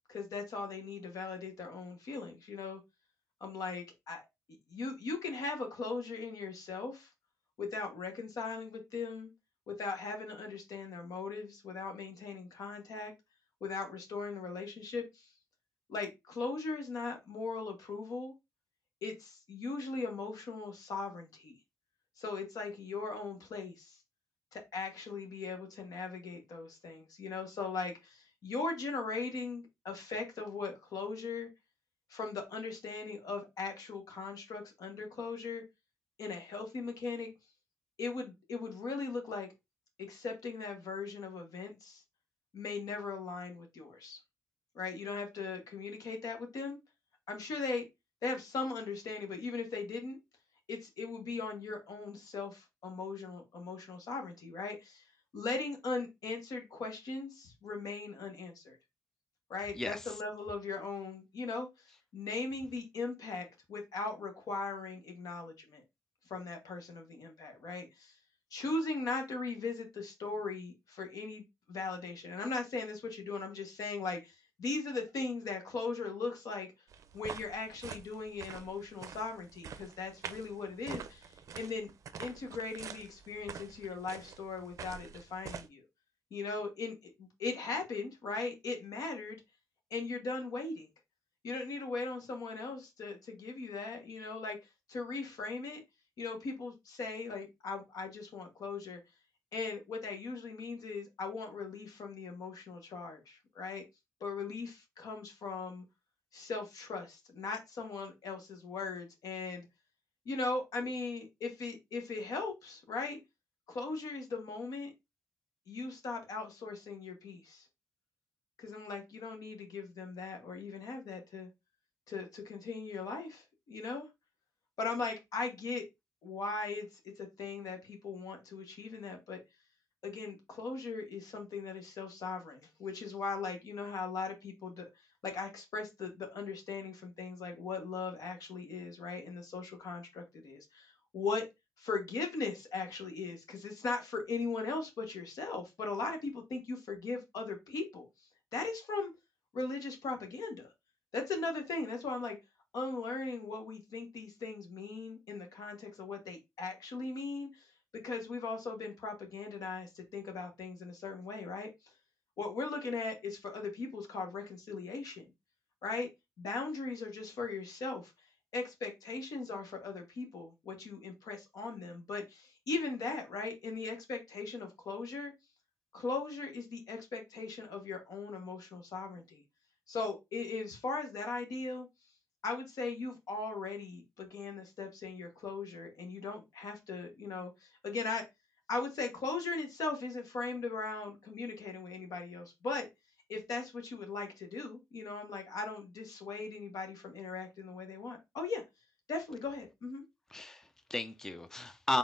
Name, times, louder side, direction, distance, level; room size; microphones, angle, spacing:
voice 1, 0.1-2.8 3.4-7.1 7.6-9.3 9.7-13.1 13.6-15.3 15.9-18.3 19.0-21.6 22.2-24.0 24.5-31.5 32.1-35.6 36.2-37.3 38.0-39.5 40.0-42.0 42.5-44.2 44.7-46.8 47.3-47.8 48.2-50.2 50.7-55.1 55.3-58.8 59.5-61.7 62.1-65.8 66.3-68.1 68.5-76.7 77.1-81.9 82.2-85.8 86.3-89.4 89.9-90.9 91.4-94.6 94.9-95.8 96.2-99.0 99.5-103.8 104.2-105.8 106.3-109.7 110.2-113.2 113.7-114.9 115.7-117.7 118.6-121.5 122.1-124.1 124.8-125.8 126.2-129.4 130.0-141.5 141.8-148.1 148.5-149.1 149.5-150.7 151.1-152.4 152.7-157.7 158.0-161.9 162.4-165.3 165.8-166.1 166.4-168.1 168.5-175.3 175.9-179.4 179.9-181.9 182.4-188.2 188.7-192.9 193.3-198.6 199.1-200.0, left 4 dB, 75° left, 1.1 m, -39 dB
voice 2, 59.8-60.1 200.3-202.0, left 2 dB, 10° left, 0.3 m, -35 dB
sound 1, 76.9-85.7, right 7 dB, 60° right, 0.4 m, -46 dB
4.1 x 3.7 x 2.4 m
cardioid pair, 105°, 6 cm